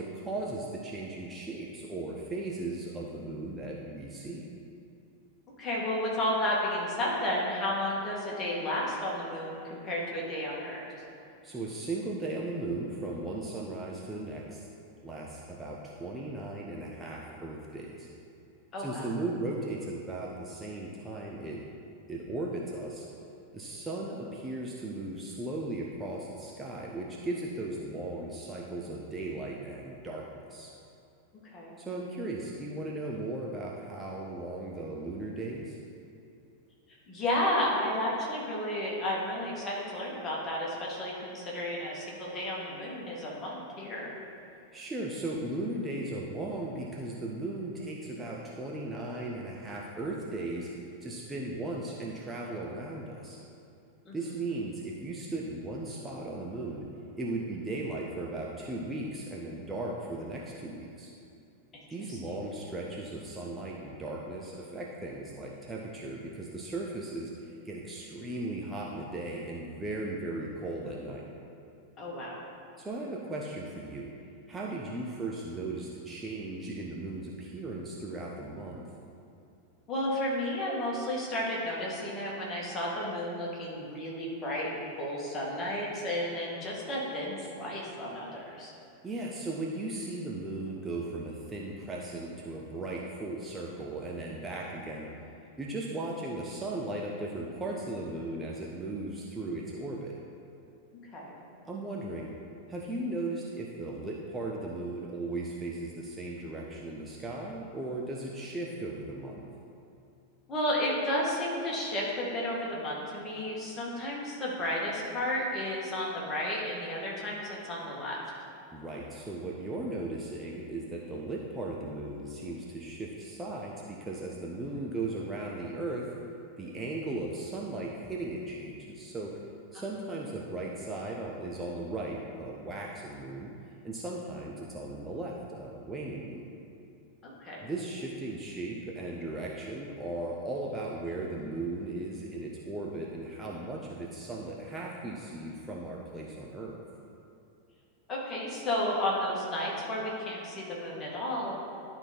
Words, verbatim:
causes the changing shapes or phases of the moon that we see. Okay, well, with all that being said, then, how long does a day last on the moon compared to a day on Earth? So a single day on the moon from one sunrise to the next lasts about twenty-nine and a half Earth days. Oh, Since the wow. moon rotates at about the same time it, it orbits us, the sun appears to move slowly across the sky, which gives it those long cycles of daylight and darkness. Okay. So I'm curious, do you want to know more about how long the lunar days? Yeah, I actually really, I'm really excited to learn about that, especially considering a single day on the moon is a month here. Sure, so lunar days are long because the moon takes about twenty-nine and a half Earth days to spin once and travel around us. This means if you stood in one spot on the moon, it would be daylight for about two weeks and then dark for the next two weeks. These long stretches of sunlight and darkness affect things like temperature because the surfaces get extremely hot in the day and very, very cold at night. Oh, wow. So I have a question for you. How did you first notice the change in the moon's appearance throughout the month? Well, for me, I mostly started noticing it when I saw the moon looking really bright and full some nights, and then just a thin slice on others. Yeah, so when you see the moon go from a thin crescent to a bright full circle and then back again, you're just watching the sun light up different parts of the moon as it moves through its orbit. Okay. I'm wondering, have you noticed if the lit part of the moon always faces the same direction in the sky, or does it shift over the month? Well, it does seem to shift a bit over the month to me. Sometimes the brightest part is on the right, and the other times it's on the left. Right, so what you're noticing is that the lit part of the moon seems to shift sides because as the moon goes around the Earth, the angle of sunlight hitting it changes. So sometimes the bright side is on the right, a waxing moon, and sometimes it's on the left, a waning moon. Okay. This shifting shape and direction are all about where the moon is in its orbit and how much of its sunlit half we see from our place on Earth. Okay, so on those nights where we can't see the moon at all,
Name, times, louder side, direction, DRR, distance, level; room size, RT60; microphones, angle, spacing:
voice 1, 0.0-4.5 11.4-14.7 15.0-18.1 18.8-21.6 22.1-23.1 23.5-30.7 31.8-35.8 44.7-53.4 54.1-56.9 57.1-61.1 61.9-71.3 72.8-74.1 74.5-78.8 89.0-95.1 95.6-100.2 101.7-102.3 102.7-109.5 118.7-126.1 126.6-129.3 129.7-133.5 133.8-136.5 137.6-146.8, right 2 dB, 15° right, -3 dB, 0.7 m, -37 dB
voice 2, 5.6-10.9 18.7-19.1 31.5-31.7 37.1-44.2 54.1-54.2 62.1-62.2 72.0-72.4 79.9-88.7 101.1-101.3 110.5-118.2 129.7-129.8 137.2-137.7 148.1-151.6, left 1 dB, 25° left, -4 dB, 1.9 m, -32 dB
11.5 x 3.9 x 4.4 m, 2.5 s
figure-of-eight pair, 90°, 0 cm